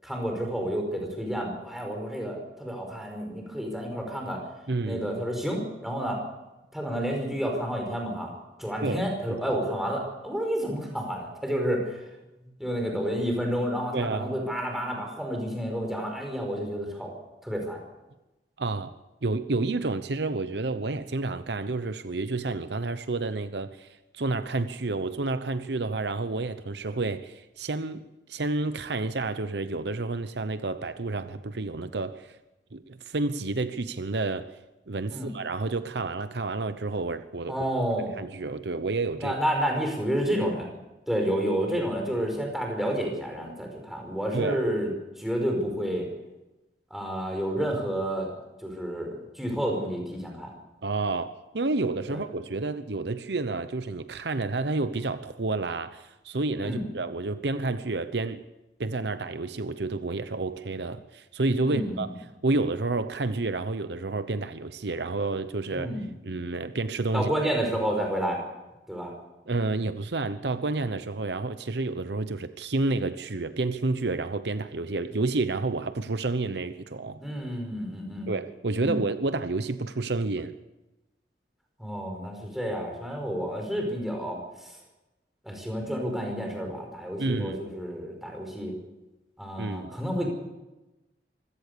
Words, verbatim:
看过之后，我又给他推荐，哎呀，我说这个特别好看，你你可以咱一块看看。那个他说行，然后呢，他可能连续剧要看好几天嘛啊，转天他说哎我看完了，我说你怎么看完了？他就是用那个抖音一分钟，然后他可能会巴拉巴拉把后面剧情也给我讲了，哎呀，我就觉得超特别烦。啊。有有一种，其实我觉得我也经常干，就是属于就像你刚才说的那个，坐那儿看剧。我坐那儿看剧的话，然后我也同时会先先看一下，就是有的时候像那个百度上，它不是有那个分级的剧情的文字嘛，然后就看完了，看完了之后我我我看剧，对我也有这。那那那你属于是这种人，对，有有这种人，就是先大致了解一下，然后再去看。我是绝对不会啊、呃、有任何。就是剧透的东西提前看哦，因为有的时候我觉得有的剧呢，就是你看着它，它又比较拖拉，所以呢，就是我就边看剧边边在那儿打游戏，我觉得我也是 OK 的。所以就为什么我有的时候看剧，然后有的时候边打游戏，然后就是嗯边吃东西，到关键的时候再回来，对吧？嗯，也不算到关键的时候，然后其实有的时候就是听那个剧，边听剧然后边打游戏，游戏然后我还不出声音那一种。嗯嗯嗯，对，我觉得我我打游戏不出声音。哦，那是这样。反正我是比较呃喜欢专注干一件事吧，打游戏的时候就是打游戏啊、呃嗯，可能会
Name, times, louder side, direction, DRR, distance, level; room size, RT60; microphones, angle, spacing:
voice 1, 0.0-4.4 4.8-6.2 6.7-8.3 8.6-12.0 12.6-17.1 17.4-17.8 35.1-35.3 37.5-38.1 39.2-40.7 41.1-44.9 45.2-46.1 46.9-48.3 48.6-50.5 52.1-52.2 56.6-56.8 61.6-62.1 65.7-66.1 67.1-68.4 68.9-69.1 77.2-78.3 78.8-79.0 81.8-84.8 85.4-88.7 89.4-90.3, equal, ahead, 1 dB, 5.2 m, -30 dB
voice 2, 4.7-5.0 8.8-9.4 13.9-14.3 18.6-18.9 19.2-23.9 24.1-32.3 32.7-34.5 34.9-37.5 38.2-39.3 44.3-44.6 50.8-58.4 58.8-62.1 62.4-65.9 66.2-67.3 69.5-77.2 78.3-80.5 87.2-87.6 89.6-89.9, right 3 dB, 70° right, 11 dB, 0.8 m, -30 dB
25.0 x 16.5 x 6.9 m, 1.0 s
head